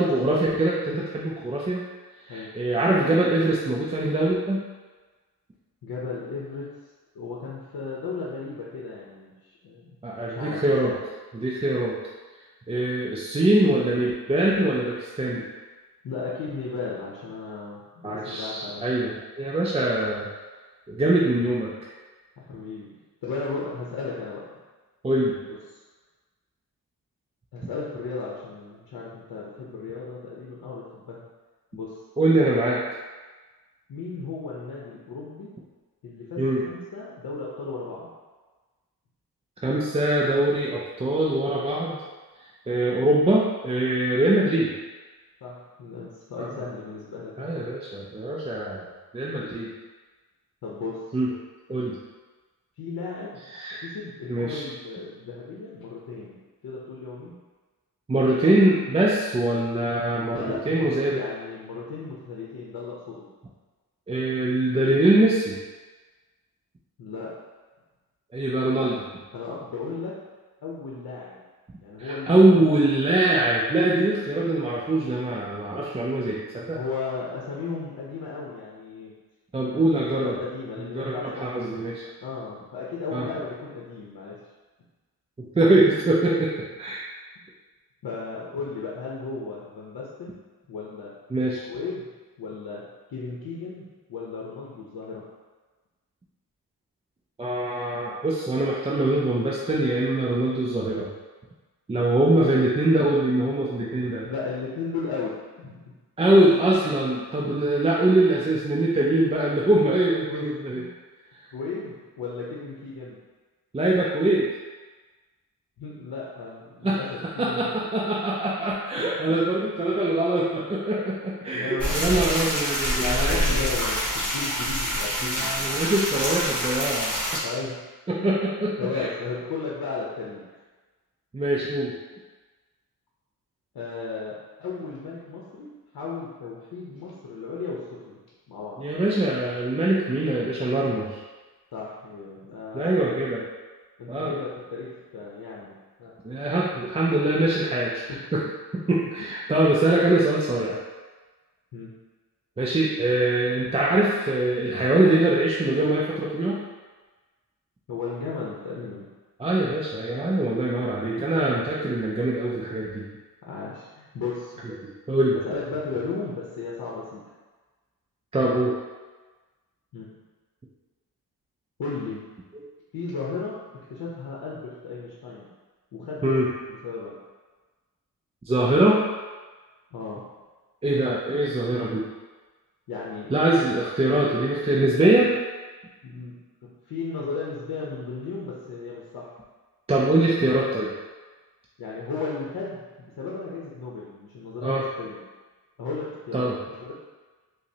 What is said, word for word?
جغرافيا كده، انت تحب الجغرافيا. إيه، عارف جبل ايفرست موجود في انهي دوله؟ جبل ايفرست هو كان في دولة غريبة كده يعني، مش مش اديك عارف خيارات بصراحة. اديك خيارات إيه، الصين ولا نيبال ولا باكستان؟ لا اكيد نيبال، علشان انا الاسم ده عدى عاش، عليا. ايوه يا باشا، جامد من يومك. حبيبي. طب انا ب... هسألك انا بقى. قول لي. بص، هسألك في الرياضة، علشان مش عارف انت بتحب الرياضة تقريبا، اه بتحبها. بص، قول لي انا معاك. مين هو النادي الأوروبي اللي فاز مم. بخمسة دوري أبطال ورا بعض؟ خمسة دوري ابطال ورا بعض. إيه، اوروبا، إيه، ريال مدريد. صح، ده سؤال اه سهل بالنسبة لك اه اهو. يا باشا يا باشا، ريال مدريد. طب بص، مم. قول لي. في لاعب كسب الكرة ماشي. الذهبية مرتين، تقدر تقول لي هو مين؟ مرتين بس ولا لا لا، مرتين مر... وزاد؟ يعني مرتين متتاليتين، ده اللي أقصده. إيه، ده ليونيل ميسي. لا، ايه بقى، رونالدو؟ أنا بقول لك أول لاعب، يعني هو ال... اول لاعب؟ لا دي اختيارات، انا ما اعرفوش ده، ما ما اعرفش معلومه زي دي تصدق. هو أساميهم قديمة قوي يعني، طب قول من فترات اجرب. قديمة، لأن هو بيلعب جرب في حظي ماشي. اه، فأكيد أول اه لاعب هيكون قديم، معلش. كويس. فقول لي بقى، هل هو فان باستن، ولا ماشي. كرويف، ولا كيفن كيجن، ولا رونالدو الظاهرة؟ آه بص، هو انا محتار ما بين فان باستن يا اما رونالدو الظاهره. لو هما في الاثنين ده قول لي ان هما في الاثنين ده. لا، الاتنين دول اوت. اوت اصلا؟ طب لا قول لي الاساس من التانيين بقى اللي هما ايه بص، الاثنين. كرويف ولا كيفن كيجن؟ لا يبقى كويس. لا، للأسف اتنين. انا برضه الثلاثه الغلط. لا، يا نهار رونالدو أبيض، يعني عايش ده الجيل الجديد بتاع فيفا. يعني وجه الثروات الضياع. أيوة. خلاص، هدخل لك بقى على التاريخ. ماشي قول. آه، أول ملك مصري حاول توحيد مصر العليا والسفلى مع بعض. يا باشا الملك مينا يا باشا، مرمر. صح كده. آه ايوه أنت كده. أنت اه شكلك في التاريخ آه، يعني. ها، الحمد لله ماشي الحال. طب بسألك انا سؤال صغير. مم. ماشي، آه، انت عارف آه، الحيوان اللي يقدر يعيش من غير ميه فتره طويله؟ هو الجمل تقريبا. اه يا باشا يا عم، والله ينور عليك، انا متاكد انك جامد قوي في الحاجات دي. عاش. بص، قول لي. هسألك بقى في العلوم، بس هي صعبة سيكا. طب قول. مم. قول لي، في ظاهرة اكتشفها ألبرت أينشتاين وخد مم. نوبل بسببها. ظاهره؟ اه، ايه ده، ايه الظاهره دي؟ يعني لا عايز اختيارات، دي اختيار نسبيه. م- في نظرية نسبية من ضمنهم، بس هي مش صح. طب قول لي اختيارات طيب. يعني هو اللي خد بسببها جائزة نوبل، مش النظرية اه النسبية. هقول لك اختيارات طب. ماشي.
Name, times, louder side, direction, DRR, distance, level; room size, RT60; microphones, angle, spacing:
voice 1, 0.0-1.8 2.3-4.6 10.0-10.9 11.3-12.0 12.7-15.4 18.0-20.3 20.9-21.7 25.0-25.4 32.2-32.8 36.4-36.6 39.6-42.0 42.7-44.7 46.4-46.6 47.4-48.9 49.1-49.7 51.1-51.3 51.7-52.0 53.5-53.8 54.3-54.6 58.1-61.2 64.1-65.6 68.3-69.0 72.0-76.8 79.5-80.4 80.8-82.1 83.1-83.3 85.4-87.0 91.3-91.6 97.4-101.1 101.9-104.3 106.2-110.8 113.7-114.5 116.8-117.0 117.4-123.6 125.2-127.4 128.1-129.1 131.3-132.0 138.8-141.2 142.7-143.4 144.1-144.3 146.2-148.4 148.7-150.8 152.6-156.6 159.4-163.0 165.1-165.4 168.3-168.8 176.2-176.4 178.5-179.0 180.8-182.1 183.3-185.3 189.9-190.9 194.6-194.8 196.3-196.6, right 1 dB, 20° right, -5 dB, 0.3 m, -23 dB
voice 2, 5.8-6.7 7.1-9.3 9.6-9.9 10.3-11.0 16.0-18.8 22.4-22.9 23.2-24.6 25.5-25.6 27.5-31.2 31.7-32.0 33.9-35.5 36.0-38.1 45.4-47.5 50.6-51.2 52.8-53.4 53.8-56.4 56.6-57.3 60.3-63.2 67.0-67.3 68.8-69.0 69.3-70.2 70.6-71.4 71.8-72.7 76.7-79.1 79.7-79.8 80.1-81.8 82.2-84.4 88.0-90.3 90.7-91.1 91.7-92.1 92.4-92.8 93.1-93.8 94.1-95.2 104.2-105.8 110.3-110.5 110.7-110.9 111.5-113.2 115.8-117.6 118.9-119.3 121.5-122.3 122.9-125.7 127.4-127.8 128.2-128.3 128.8-130.4 133.7-138.2 138.5-138.8 141.7-143.3 144.0-145.7 146.0-146.1 148.1-148.2 149.2-149.3 151.7-151.9 157.9-159.1 163.5-164.7 165.4-167.2 169.9-170.1 171.8-172.2 172.9-173.6 173.9-175.5 175.9-176.4 176.7-177.2 179.9-180.2 182.9-183.5 185.0-185.3 186.0-186.3 186.6-189.3 191.8-195.2 195.8-196.9, left 4 dB, 85° left, -5 dB, 0.7 m, -35 dB
sound 1, 121.8-127.4, equal, 5° left, 1.1 m, -26 dB
5.1 x 2.0 x 2.7 m, 1.3 s
wide cardioid pair, 125°, 36 cm